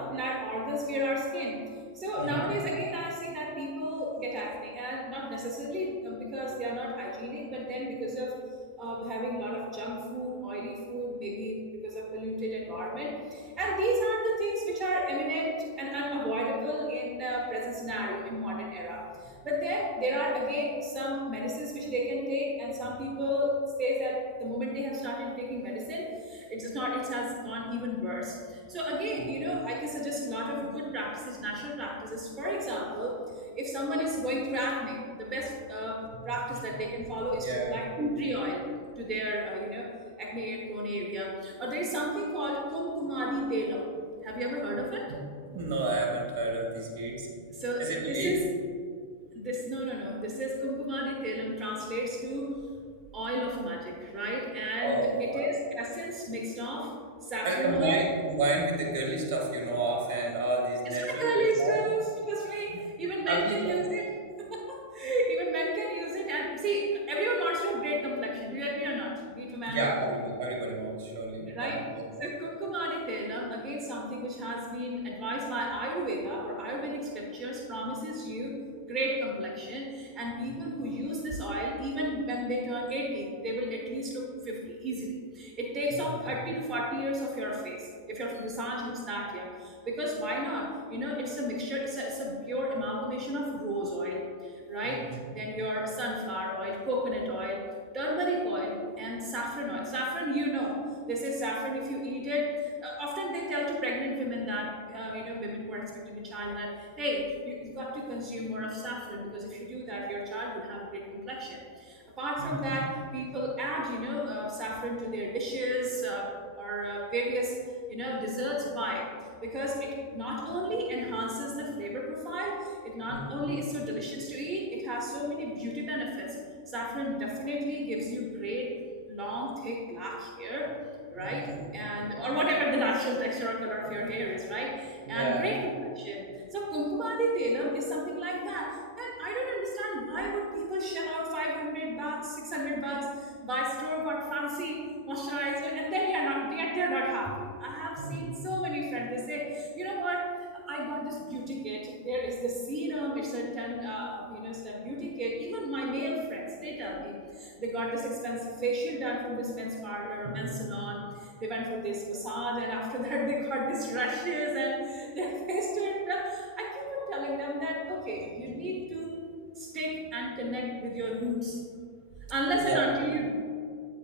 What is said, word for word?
flat organosphere or skin. So nowadays, again, I see that people get acne, and not necessarily uh, because they are not hygienic, but then because of um, having a lot of junk food, oily food, maybe because of polluted environment. And these are the things which are eminent and unavoidable in the present scenario in modern era. But then there are again some medicines which they can take, and some people say that the moment they have started taking medicine, it's not, it has gone even worse. So again, you know, I can suggest a lot of good practices, natural practices. For example, if someone is going through acne, the best uh, practice that they can follow is yeah. to apply tea tree oil to their, uh, you know, acne and prone area. Or there is something called Kumkumadi Telo. Have you ever heard of it? No, I haven't heard of these beads. So is it this is this no no no. This is Kumkumadi Telam translates to oil of magic, right? And oh, it is essence mixed of saffron. Combined, combined with the girly stuff, you know, of and all these. It's not girly stuff. Trust me, even men can use it. Even men can use it. And see, everyone wants to have great complexion. We are, we are not. Be to man. Yeah, everybody wants, surely. Right. So Kumkumadi Telam, again, something which has been advised by Ayurveda or Ayurvedic scriptures, promises you great complexion, and people who use this oil, even when they turn eighty, they will at least look fifty easily. It takes off thirty to forty years of your face if your visage looks that young. Because why not? You know, it's a mixture, it's a, it's a pure amalgamation of rose oil, right? Then your sunflower oil, coconut oil, turmeric oil, and saffron oil. Saffron, you know, they say saffron if you eat it. Uh, often they tell to pregnant women that, uh, you know, women who are expecting a child that, hey, you, you've got to consume more of saffron, because if you do that, your child will have a great complexion. Apart from that, people add, you know, uh, saffron to their dishes uh, or uh, various, you know, desserts. Why? Because it not only enhances the flavor profile, it not only is so delicious to eat, it has so many beauty benefits. Saffron definitely gives you great, long, thick black hair, right? And or whatever the natural texture or color of your hair is, right? And yeah. great complexion. So Kumkumadi Telam is something like that. And I don't understand why would people shell out five hundred bucks, six hundred bucks, buy store-bought fancy moisturizer, and then they are not, yet they're not happy. I have seen so many friends, they say, you know what, I got this beauty kit, there is this serum, it's a ten, uh, you know, it's a beauty kit. Even my male friends, they tell me, they got this expensive facial done from this men's parlor or men's salon, they went for this massage, and after that they got these rashes and their face turned brown. I keep on telling them that, okay, you need to stick and connect with your roots. Unless and until you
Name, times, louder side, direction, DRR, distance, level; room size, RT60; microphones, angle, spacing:
voice 1, 0.0-1.7 1.9-8.4 8.8-38.6 39.0-43.9 44.2-45.1 47.6-48.4 49.3-52.7 53.1-56.9 57.2-58.0 60.8-64.1 64.4-70.0 71.5-71.8 72.2-97.6 97.9-100.8 101.1-117.6 117.9-119.1 119.4-126.4 126.7-128.8 129.1-130.7 131.1-169.2 169.6-171.6 172.3-173.3, equal, 25° right, -1 dB, 1.0 m, -33 dB
voice 2, 2.2-2.5 29.2-29.3 37.3-37.8 45.1-45.2 45.5-47.4 47.8-48.4 54.8-55.4 57.4-61.7 62.7-63.8 69.7-72.3 80.5-80.6 86.0-86.2 88.0-88.1 94.8-95.2 112.4-112.7 123.1-123.4 131.1-131.7 135.1-135.5 148.0-148.3 160.4-160.5 172.6-172.8, right 2 dB, 55° right, -1 dB, 1.3 m, -31 dB
8.6 x 5.0 x 2.4 m, 2.2 s
figure-of-eight pair, 90°, 0 cm